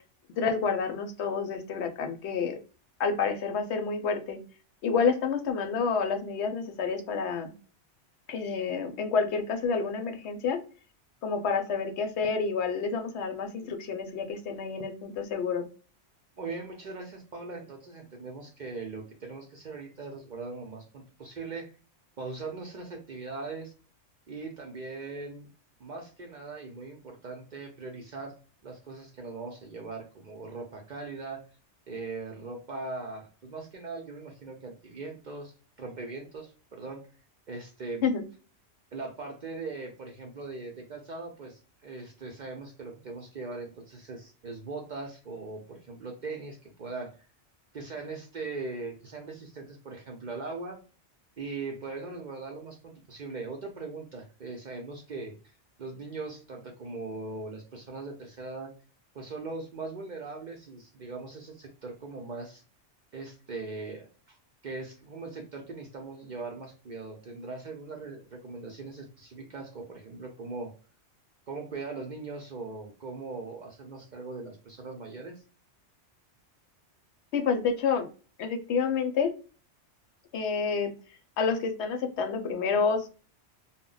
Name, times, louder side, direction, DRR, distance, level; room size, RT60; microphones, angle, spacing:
voice 1, 0.4-2.6 3.0-4.4 4.8-7.5 8.3-10.6 11.2-15.7 38.0-38.2 77.3-78.1 78.4-79.3 80.3-80.9 81.4-83.1, left 5 dB, 70° left, 6 dB, 0.8 m, -29 dB
voice 2, 16.4-21.7 22.2-23.7 24.3-25.5 25.8-28.4 28.6-31.4 31.9-37.0 37.5-38.0 38.9-47.1 47.7-50.8 51.4-58.7 59.1-62.6 63.1-64.4 64.6-70.7 71.5-75.4, right 3 dB, 55° right, 1 dB, 0.5 m, -40 dB
2.1 x 2.0 x 3.7 m, 0.36 s
omnidirectional pair, 1.2 m